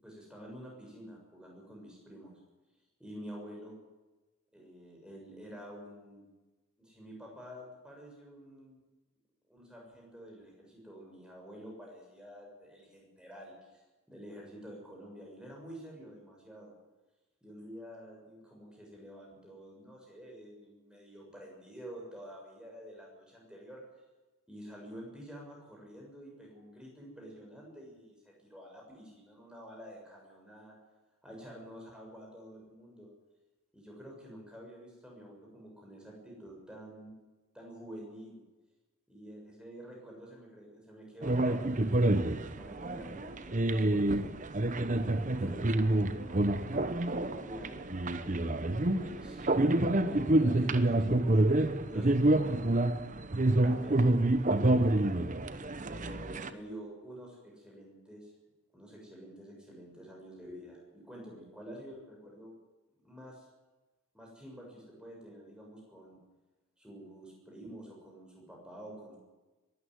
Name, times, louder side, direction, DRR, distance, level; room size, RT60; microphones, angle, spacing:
voice 1, 0.0-2.3 3.0-3.8 4.5-6.2 6.8-8.8 9.5-16.7 17.4-23.8 24.5-30.7 31.2-33.1 33.7-37.1 37.5-38.4 39.1-41.8 42.2-44.3 45.0-48.1 48.8-49.4 49.7-51.4 51.9-52.8 53.4-54.9 55.9-58.3 58.7-62.5 63.0-63.5 64.1-66.2 66.8-69.2, equal, 5° right, -2 dB, 7.0 m, -49 dB
sound 1, 41.2-56.5, right 1 dB, 35° right, 0.9 m, -28 dB
22.5 x 13.0 x 9.5 m, 1.2 s
head